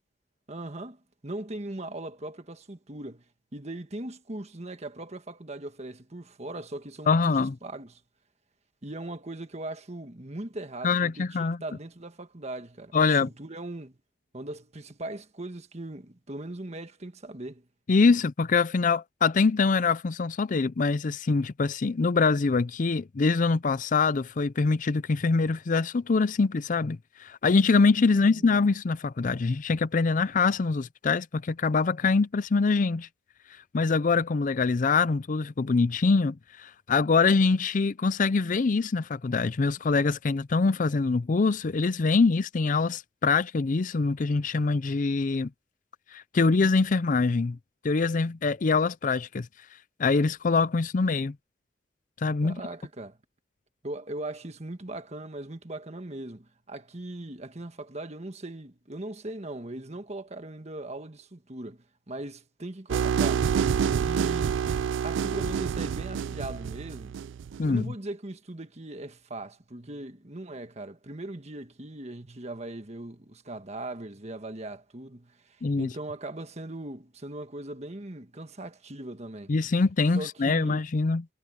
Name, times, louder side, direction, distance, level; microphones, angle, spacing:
voice 1, 0.5-3.2 3.5-8.0 8.8-14.0 14.3-17.6 28.1-28.5 52.4-53.2 53.8-63.6 63.9-64.7 65.0-67.2 67.6-79.5 80.1-80.8, right 1 dB, 35° right, 1.6 m, -39 dB
voice 2, 7.1-7.5 10.8-11.6 12.9-13.3 17.9-33.1 33.7-45.5 46.1-47.6 47.8-49.5 50.0-51.3 52.2-52.6 67.6-67.9 75.6-75.9 79.5-81.3, left 4 dB, 45° left, 0.5 m, -24 dB
sound 1, 62.9-67.7, right 7 dB, 80° right, 0.3 m, -27 dB
head